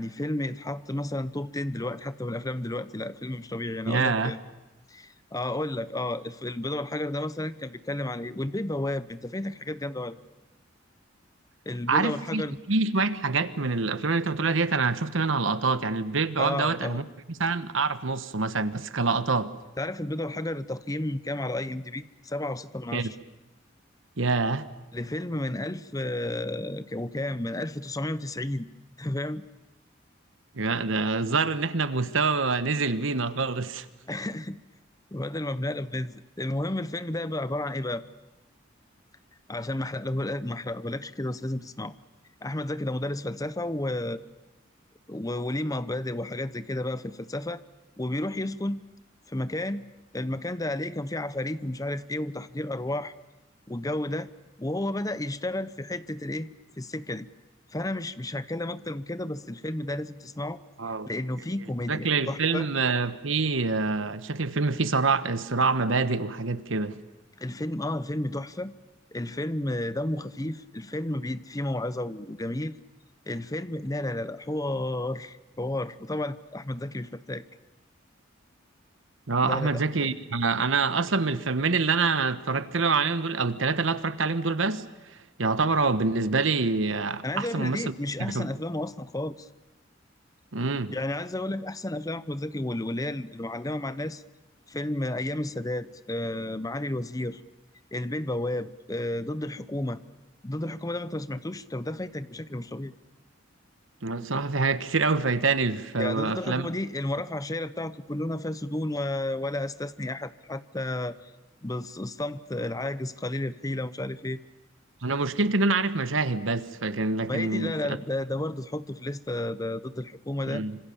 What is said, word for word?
فيلم يتحط مثلا توب عشرة دلوقتي حتى من الافلام دلوقتي، لا فيلم مش طبيعي انا اقول لك. ياه. اه اقول لك اه الف- البيضة والحجر ده مثلا كان بيتكلم عن ايه، والبيه بواب، انت فايتك حاجات جامده ولا. البيضة عارف، في والحجر. في شويه حاجات من الافلام اللي انت بتقولها ديت انا شفت منها لقطات، يعني البيب بواب اه دوت انا اه ممكن مثلا اعرف نصه مثلا بس كلقطات. تعرف البيضة والحجر تقييم كام على اي ام دي بي؟ سبعة وستة من عشرة. كام؟ ياه. لفيلم من ألف آه، وكام، من ألف وتسعمية وتسعين، انت فاهم. لا ده الظاهر ان احنا بمستوى نزل بينا خالص. بدل ما بنقلب بننزل. المهم الفيلم ده بقى عباره عن ايه بقى، عشان ما احرقله ما احرقهولكش كده، بس لازم تسمعه. احمد زكي ده مدرس فلسفه و... و... وليه مبادئ وحاجات زي كده بقى في الفلسفه، وبيروح يسكن في مكان. المكان ده عليه كان فيه عفاريت ومش عارف ايه وتحضير ارواح والجو ده. وهو بدأ يشتغل في حته الايه، في السكه دي. فانا مش مش هتكلم اكتر من كده، بس الفيلم ده لازم تسمعه واو. لانه فيه كوميديا شكل تحفه. الفيلم آه، فيه آه، شكل الفيلم فيه صراع صراع مبادئ وحاجات كده. الفيلم اه الفيلم تحفة. الفيلم دمه خفيف، الفيلم بيدي فيه موعظة وجميل. الفيلم لا لا لا لا حوار. حوار، وطبعا أحمد زكي مش محتاج. اه لا لا احمد لا زكي، انا أنا اصلا من الفيلمين اللي انا اتفرجت له عليهم دول او الثلاثه اللي انا اتفرجت عليهم دول بس يعتبر هو بالنسبه لي آه، أنا عايز أقول احسن لك ممثل دي مش أحسن بشوفه. أفلامه أصلا خالص. امم. يعني عايز أقول لك أحسن أفلام أحمد زكي وال- واللي هي اللي معلمة مع الناس. فيلم أيام السادات، آه معالي الوزير، البيه البواب، آه ضد الحكومة. ضد الحكومة ده أنت ما سمعتوش؟ طب ده فايتك بشكل مش طبيعي. الصراحه في حاجات كتير قوي فايتاني في يعني ضد الحكومة افلام. دي المرافعة الشهيرة بتاعته، كلنا فاسدون و... ولا أستثني أحد حتى بالصمت العاجز قليل الحيلة ومش عارف إيه. انا مشكلتي ان انا عارف مشاهد بس، فكان ما هي دي، لكن لا لا لا، في... ده, ده برضه تحطه في لستة، ده ضد الحكومة ده. مم.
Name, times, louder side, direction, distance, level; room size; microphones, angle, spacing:
voice 1, 0.0-4.4 4.9-10.2 11.7-12.6 16.4-17.0 19.8-23.2 24.9-28.7 29.0-29.4 34.1-34.6 35.1-38.0 39.5-41.9 42.4-44.2 45.1-47.6 48.0-48.8 49.3-49.9 50.1-53.1 53.7-54.3 54.6-56.5 56.8-57.3 57.7-60.6 61.1-62.7 67.4-68.7 69.1-72.7 73.3-77.4 79.4-79.7 80.0-80.1 87.2-89.5 90.9-94.2 94.7-97.4 97.9-100.0 100.4-102.9 106.0-111.3 111.6-114.4 117.3-120.6, left 1 dB, 20° left, 0.8 m, -32 dB
voice 2, 3.9-4.3 11.9-12.4 12.7-17.0 17.4-19.5 22.9-23.1 24.2-24.7 30.6-33.8 60.8-61.1 61.9-67.0 79.3-84.9 85.4-87.8 88.2-88.5 90.5-90.9 104.0-106.7 115.0-117.7 120.5-120.8, right 4 dB, 85° right, 1.2 m, -26 dB
26.5 x 26.0 x 7.2 m
head